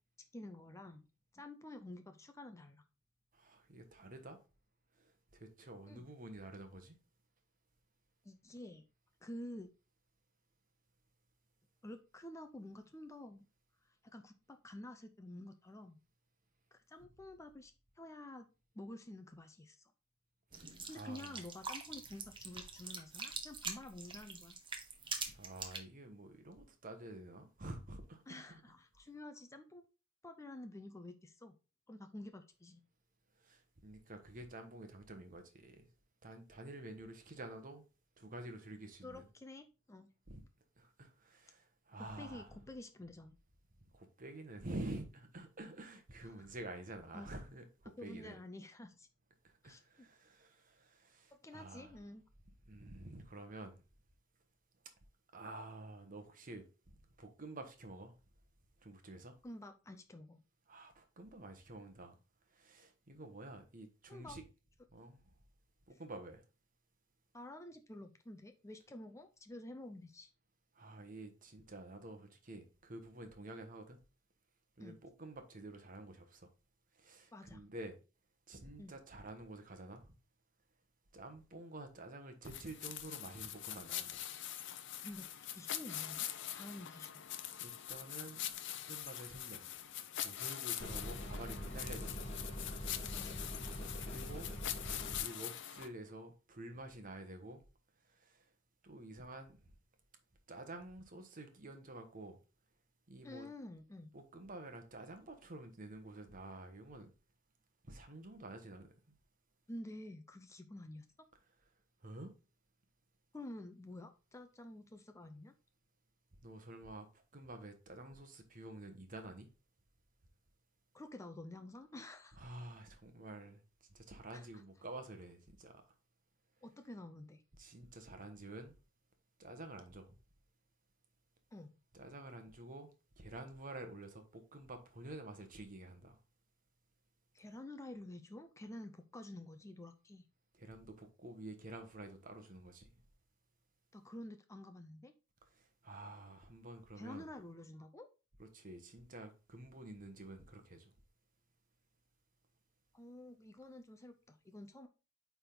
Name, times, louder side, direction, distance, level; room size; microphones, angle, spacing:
voice 1, 0.3-1.1 1.3-2.8 5.9-6.1 8.2-8.8 9.2-9.7 11.8-13.5 14.0-16.0 16.7-18.5 18.7-19.8 20.8-24.6 28.3-29.8 30.2-31.5 31.9-32.8 39.0-40.1 42.2-43.4 46.3-46.5 47.1-47.3 48.0-49.1 49.6-50.1 51.4-52.2 59.4-60.4 64.1-64.4 65.9-66.0 67.3-70.3 74.8-75.0 77.3-77.6 78.8-78.9 85.0-85.3 85.5-86.3 86.5-87.2 93.1-93.6 103.2-104.1 109.7-111.1 113.3-115.5 120.9-122.5 124.3-124.5 126.6-127.4 131.5-131.7 137.3-140.2 143.9-145.1 147.0-148.1 152.9-154.9, left 1 dB, 15° left, 0.5 m, -50 dB
voice 2, 3.3-4.4 5.0-7.0 20.5-21.5 25.3-28.6 33.4-35.9 36.2-37.8 38.2-39.3 40.3-40.4 40.8-42.6 43.9-48.4 49.4-52.0 52.7-53.8 55.3-56.6 57.2-58.1 58.8-59.3 60.7-62.2 62.5-64.4 64.9-65.2 65.9-66.4 70.7-74.0 74.8-76.5 77.0-78.0 78.5-80.1 81.1-84.2 87.6-88.4 88.9-89.7 90.2-92.3 94.0-97.6 98.1-98.4 98.8-99.6 100.5-102.4 103.1-103.5 104.1-107.1 107.9-108.9 112.0-112.3 116.4-119.5 122.4-123.6 123.9-125.8 127.6-128.7 129.4-130.1 131.9-132.9 133.2-136.2 140.5-142.9 145.5-147.3 148.4-150.9, right 2 dB, 40° right, 1.1 m, -50 dB
sound 1, 20.5-25.8, right 4 dB, 25° right, 1.0 m, -44 dB
sound 2, 82.4-95.9, left 11 dB, 60° left, 0.6 m, -43 dB
sound 3, 90.8-95.2, equal, 30° left, 1.3 m, -44 dB
8.9 x 3.5 x 3.8 m
head